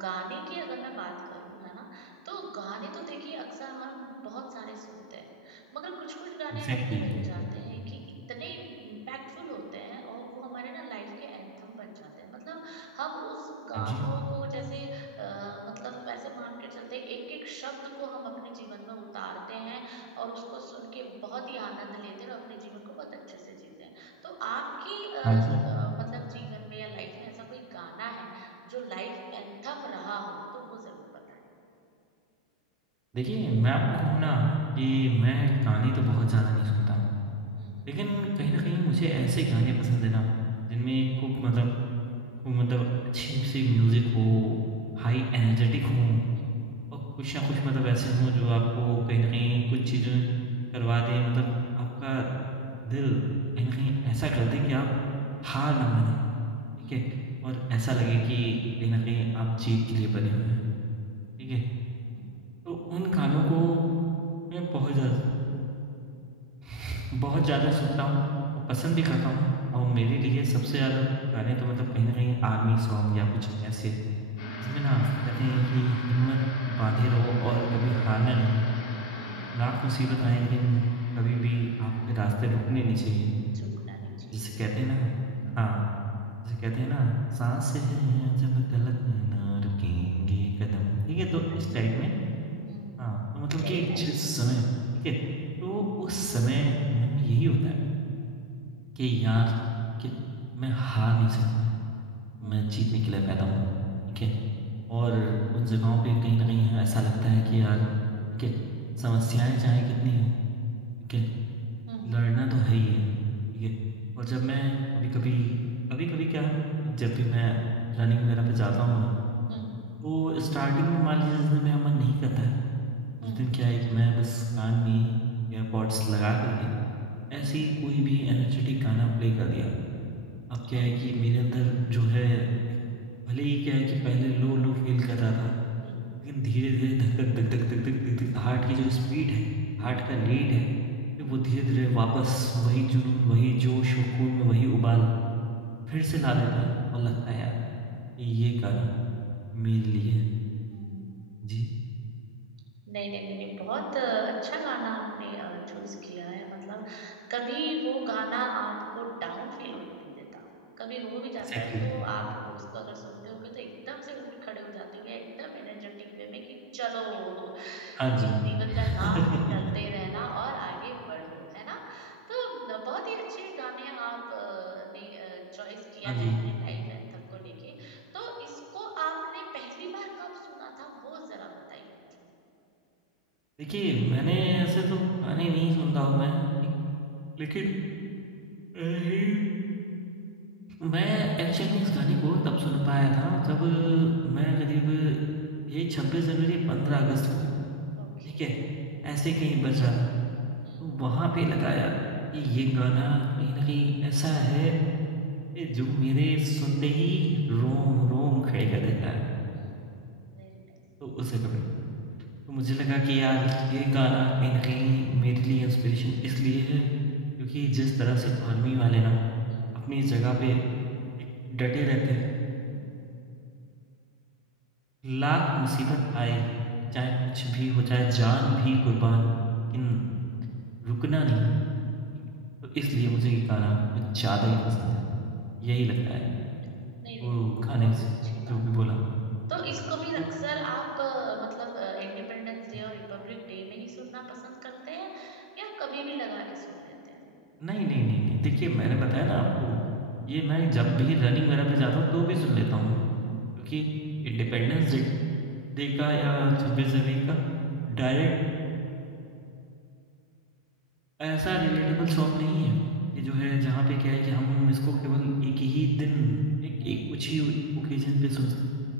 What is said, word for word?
गाने की अगर मैं बात करूँ, है ना? तो गाने तो देखिए अक्सर हम बहुत सारे सुनते हैं, मगर कुछ-कुछ गाने ऐसे एग्ज़ैक्टली। बन जाते हैं कि इतने इम्पैक्टफुल होते हैं और वो हमारे ना लाइफ के एंथम बन जाते हैं। मतलब हम उस हाँ जी। गानों को जैसे अ, मतलब ऐसे मान के चलते हैं, एक-एक शब्द को हम अपने जीवन में उतारते हैं और उसको सुन के बहुत ही आनंद लेते हैं और अपने जीवन को बहुत अच्छे से जीते हैं। तो आपकी अ हाँ जी। अ, मतलब जीवन में या लाइफ में ऐसा कोई गाना है जो लाइफ एंथम रहा हो तो वो ज़रूर बताएँ? देखिए, मैं आपको कहूँ ना कि मैं गाने तो बहुत ज़्यादा नहीं सुनता। हुँ, हुँ। लेकिन कहीं न कहीं मुझे ऐसे गाने पसंद है ना, जिनमें खूब मतलब खूब मतलब अच्छी-सी म्यूज़िक हो, हाई एनर्जेटिक हों हुँ, और कुछ ना कुछ मतलब ऐसे हों जो आपको कहीं न कहीं कुछ चीज़ें करवा दें, मतलब आपका दिल कहीं न कहीं ऐसा कर दें कि आप हार ना मानें, ठीक है? हुँ, और ऐसा लगे कि कहीं न कहीं आप जीत के लिए बने हुए हैं, ठीक है? हुँ, तो उन गानों को मैं बहुत ज़्यादा बहुत ज़्यादा सुनता हूँ और पसंद भी करता हूँ, और मेरे लिए सबसे ज़्यादा गाने तो मतलब कहीं न कहीं आर्मी सॉन्ग या कुछ ऐसे, जिसमें ना कहते हैं कि हिम्मत बाँधे रहो और कभी हारना नहीं। लाख मुसीबत आए लेकिन कभी भी आपके रास्ते रुकने नहीं चाहिए। झुकना नहीं चाहिए। जिसे कहते हैं ना, हाँ, जिसे कहते हैं ना, साँस है जब तलक ना रुकेंगे कदम, ठीक है? तो इस टाइप में, हुँ, हाँ, तो मतलब कि वेरी जिस नाइस। समय, ठीक है? तो उस समय मन में यही होता है कि यार, ठीक है, मैं हार नहीं सकता, मैं हुँ, जीतने के लिए पैदा हूँ, ठीक है? और उन जगहों पे कहीं न कहीं ऐसा लगता है कि यार, ठीक है, समस्याएँ चाहे कितनी हों, ठीक है, हुँ, लड़ना तो है ही है, ठीक है? और जब मैं कभी-कभी कभी-कभी क्या, जब भी मैं रनिंग वगैरह पे जाता हूँ ना, हुँ, तो स्टार्टिंग में मान लीजिए जिस दिन मेरा मन नहीं करता है, उस हुँ, दिन क्या है कि मैं बस कान में एयरपॉड्स लगा कर के ऐसे ही कोई भी एनर्जेटिक गाना प्ले कर दिया। अब क्या है कि ओके। मेरे अंदर जो है, एक, भले ही क्या है कि पहले लो लो फ़ील कर रहा था, हुँ, लेकिन धीरे-धीरे धक धक धक धक धक धक धक धक हार्ट की जो स्पीड है, हार्ट का रेट है, फिर वो धीरे-धीरे वापस वही जुनून, वही जोश और खून में वही उबाल फिर से ला देता है और लगता है यार कि ये गाना मेरे लिए है। हुँ। जी। नहीं, नहीं, नहीं, नहीं, बहुत अ, अच्छा गाना आपने अ, चूज़ किया है। मतलब कभी वो गाना आपको डाउन फ़ील होने नहीं देता। कभी हो भी जाता है एग्ज़ैक्टली। तो आप उसको अगर सुनते होंगे तो एकदम से उठ खड़े हो जाते होंगे एकदम एनर्जेटिक वे में कि चलो हाँ जी। मुसीबत का नाम चलते रहना और आगे बढ़ो, है ना? तो न बहुत ही अच्छे गाने आप अ, ने अ, चॉइस किया हाँ है जी। अपने लाइफ़ एंथम को लेके। तो इसको आपने पहली बार कब सुना था वो ज़रा बताइए मुझे? देखिए, मैंने ऐसे तो गाने नहीं सुनता हूँ मैं, ठीक, लेकिन अ, मैं एक्चुअल में इस गाने को तब सुन पाया था जब मैं करीब यही छब्बीस जनवरी, पंद्रह अगस्त को, ओके। ठीक है, ऐसे ही कहीं बज रहा था। तो हुँ, वहाँ पे लगा यार कि ये गाना कहीं न कहीं ऐसा है कि जो मेरे सुनते ही रोम-रोम खड़े कर देता है। हुँ, वेरी नाइस। तो उस जगह पे तो मुझे लगा कि यार ये गाना कहीं न कहीं मेरे लिए इंस्पिरेशन इसलिए है क्योंकि जिस तरह से आर्मी वाले ना हुँ, अपनी जगह पे एक डटे रहते हैं, लाख मुसीबत आए, चाहे कुछ भी हो जाए, जान भी कुर्बान, लेकिन रुकना नहीं, ठीक? तो इसलिए मुझे ये गाना कुछ ज़्यादा ही पसंद है, यही लगता है। नहीं, नहीं, वो गाने बहुत से अच्छी जो बात भी है। बोला, तो इसको फिर तो अक्सर आप अ, मतलब अ, इंडिपेंडेंस डे और रिपब्लिक डे में ही सुनना पसंद करते हैं या कभी भी लगा के सुन लेते हैं? नहीं, नहीं, नहीं, नहीं, देखिए मैंने बताया ना आपको, ये मैं जब भी रनिंग वगैरह पे जाता हूँ तो भी सुन लेता हूँ, क्योंकि इंडिपेंडेंस डे डे का या छब्बीस जनवरी का डायरेक्ट ऐसा रिलेटेबल सॉन्ग नहीं है कि जो है जहाँ पे क्या है कि हम इसको केवल एक ही दिन, एक एक कुछ ही ओकेज़न पे सुन सकते हैं।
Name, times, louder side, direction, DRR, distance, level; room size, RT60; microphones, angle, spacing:
voice 1, 0.0-8.0 8.3-31.0 31.3-31.4 37.5-38.0 46.3-46.6 56.8-57.0 61.3-61.6 62.1-62.4 74.4-74.9 79.2-79.8 83.5-84.6 85.3-85.7 91.5-92.0 92.6-93.2 93.5-94.1 96.0-96.2 102.4-102.6 104.9-105.1 109.3-109.5 111.8-112.1 114.1-114.3 119.5-119.7 123.2-123.5 127.4-127.6 130.7-131.2 135.8-136.1 139.8-140.0 141.2-141.4 150.7-151.2 152.9-160.5 160.8-182.0 198.0-198.5 199.0-199.1 200.6-200.9 209.5-209.9 210.3-210.8 212.3-212.6 219.5-219.9 222.6-223.0 230.3-230.6 235.5-235.9 237.0-237.9 238.2-238.6 239.5-247.3 253.1-253.6 263.4-263.7 266.8-267.3, right 5 dB, 85° right, 3 dB, 6.1 m, -38 dB
voice 2, 6.5-7.1 13.7-14.0 25.2-25.6 33.1-37.0 37.9-40.3 40.7-41.7 42.4-42.9 43.1-44.5 45.0-46.2 46.9-50.3 50.7-52.3 52.8-53.2 53.6-54.9 55.4-56.2 56.9-57.0 57.4-60.6 61.4-61.6 62.7-63.8 64.5-65.2 66.6-68.2 68.7-71.1 71.3-73.3 73.6-74.0 74.6-78.7 79.5-80.9 81.1-83.3 84.3-85.1 85.6-85.8 86.4-92.1 93.0-94.7 94.9-95.2 95.6-97.7 99.0-99.5 100.0-100.1 100.6-101.7 102.4-103.7 104.1-104.3 104.9-107.9 108.3-108.5 109.0-110.3 111.0-111.3 112.0-113.1 113.5-113.7 114.2-115.5 115.9-116.6 116.8-117.6 117.9-119.1 120.0-122.5 123.2-125.1 125.5-126.7 127.3-129.7 130.5-132.8 133.3-135.5 136.2-139.4 139.8-140.7 141.2-145.1 145.9-147.5 148.2-148.9 149.5-150.2 151.4-151.7 161.5-161.9 168.0-168.4 168.7-169.2 176.0-176.4 183.6-186.7 187.4-187.7 188.7-189.4 190.8-195.2 195.7-197.5 198.2-198.5 199.0-200.1 200.8-201.9 202.3-204.8 205.5-209.2 211.0-211.7 212.5-216.9 217.4-219.2 219.7-220.6 221.2-222.2 225.0-226.5 226.9-229.3 229.7-230.0 230.8-231.6 232.7-235.0 235.6-236.3 237.2-238.0 238.5-239.0 247.6-249.8 250.3-253.0 253.6-253.9 254.2-255.0 255.7-257.4 257.9-258.3 261.2-262.8 263.1-268.5, right 2 dB, 15° right, -2 dB, 3.9 m, -26 dB
sound 1, 74.4-83.4, left 3 dB, 60° left, 7.0 m, -41 dB
28.0 x 27.5 x 6.2 m, 2.7 s
supercardioid pair, 165°, 4 cm